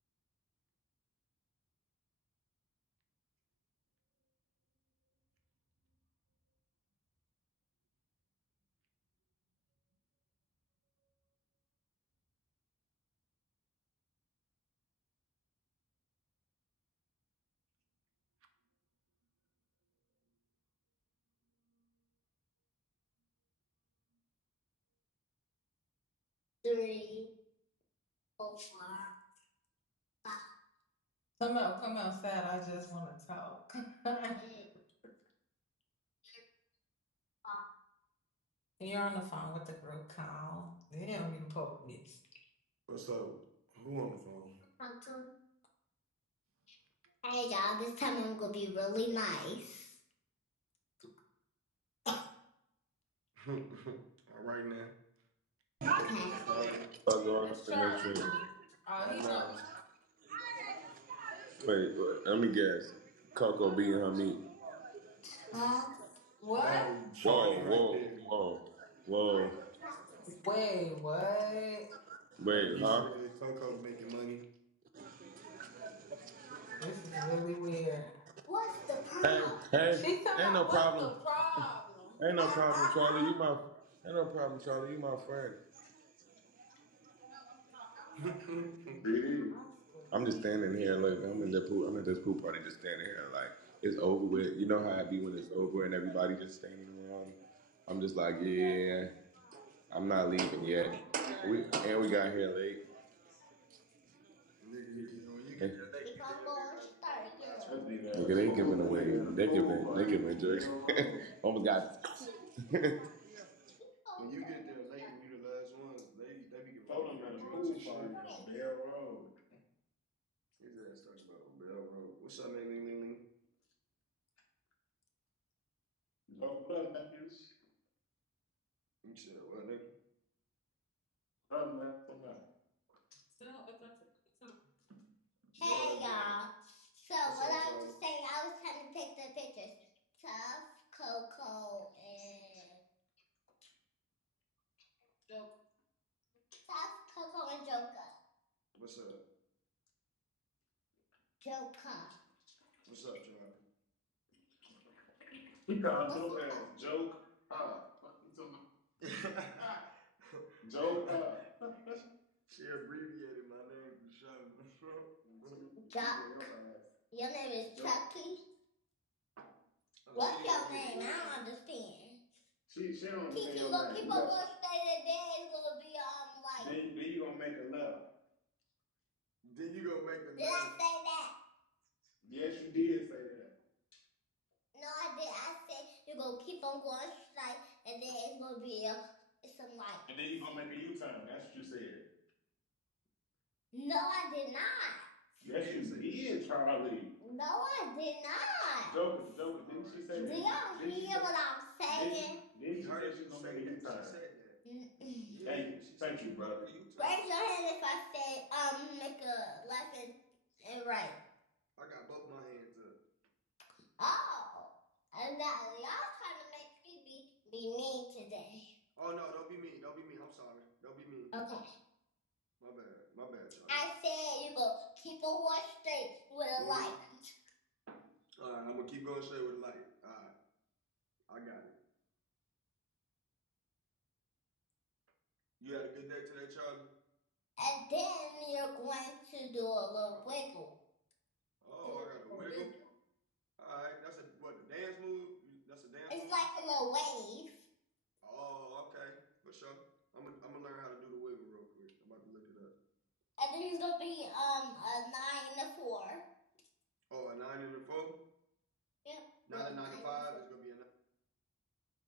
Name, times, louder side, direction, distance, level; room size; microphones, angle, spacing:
voice 1, 26.6-27.3 28.4-29.1 30.2-30.5 31.4-34.6 36.2-36.4 37.4-37.6 38.8-42.2 44.8-45.3 47.2-49.9 52.1-52.2 56.1-56.3 57.4-58.4 58.9-59.5 65.2-65.9 66.4-66.9 69.3-69.5 69.8-70.0 70.3-71.9 72.4-72.5 76.8-78.1 78.5-79.6 79.9-83.3 89.6-89.7 89.9-90.6 90.9-91.4 98.3-98.7 99.4-99.6 104.9-105.2 106.2-106.8 107.0-107.8 113.8-114.2 115.0-115.1 117.4-117.6 118.0-118.4 133.4-133.9 134.4-134.5 135.5-139.7 140.2-140.6 140.9-142.8 145.3-145.4 146.7-148.1 151.4-152.2 156.1-156.6 165.9-166.5 167.1-168.4 170.1-172.2 173.4-176.7 180.4-181.3 184.7-189.1 189.4-190.0 193.7-195.1 197.2-199.0 200.1-202.4 204.7-205.4 207.0-210.1 210.6-211.1 214.0-214.7 215.1-217.2 217.5-218.7 221.3-221.8 223.7-226.9 237.6-240.7 241.8-242.6 246.1-247.4 253.4-256.2 259.1-259.2 259.5-260.1, left 1 dB, 30° left, 0.6 m, -39 dB
voice 2, 42.9-43.4 43.7-44.6 45.0-45.1 53.4-54.9 56.2-56.9 58.1-58.2 59.0-59.5 65.5-65.8 66.6-68.3 72.4-74.5 88.1-89.0 104.6-108.1 114.2-118.1 120.6-123.3 129.0-130.0 132.9-133.0 134.9-135.1 135.4-136.3 137.2-137.9 148.8-149.2 152.9-153.6 159.0-161.2 161.9-162.0 162.5-165.1 165.4-165.7 169.4-169.6 170.1-171.4 179.4-180.7 188.1-188.2 195.4-196.2 199.6-200.5 202.6-204.6 205.3-207.1 211.8-213.0 219.0-221.3 222.6-223.8 226.6-227.0 227.9-230.4 231.3-231.7 235.6-236.9 240.1-240.4 241.6-242.8 243.6-246.4 248.2-249.8 250.1-252.7 257.1-258.2 259.5-260.8, right 4 dB, 80° right, 0.6 m, -46 dB
voice 3, 55.8-56.7 57.1-58.5 59.2-59.3 60.3-63.0 63.3-65.6 67.2-70.3 72.4-73.0 74.9-77.4 79.2-80.0 80.4-81.1 82.2-83.6 84.0-85.8 87.2-88.2 90.1-97.5 97.9-99.1 99.5-103.0 105.6-105.7 108.1-110.7 111.0-113.5, right 4 dB, 40° right, 0.3 m, -34 dB
voice 4, 89.0-89.5 103.4-103.5 107.7-111.2 116.9-119.3 126.3-127.5 131.5-132.4 142.5-142.6 153.0-153.1 155.0-157.2 157.5-158.6 159.6-159.8 160.6-162.0 165.5-165.7 166.1-166.8 167.8-167.9 172.7-174.3 176.6-178.0 182.2-183.5 190.1-192.0 195.4-197.1 198.9-200.4 200.8-201.1 202.0-202.1 202.5-204.1 205.4-205.7 206.0-206.6, left 3 dB, 85° left, 1.0 m, -40 dB
3.8 x 2.7 x 4.8 m
head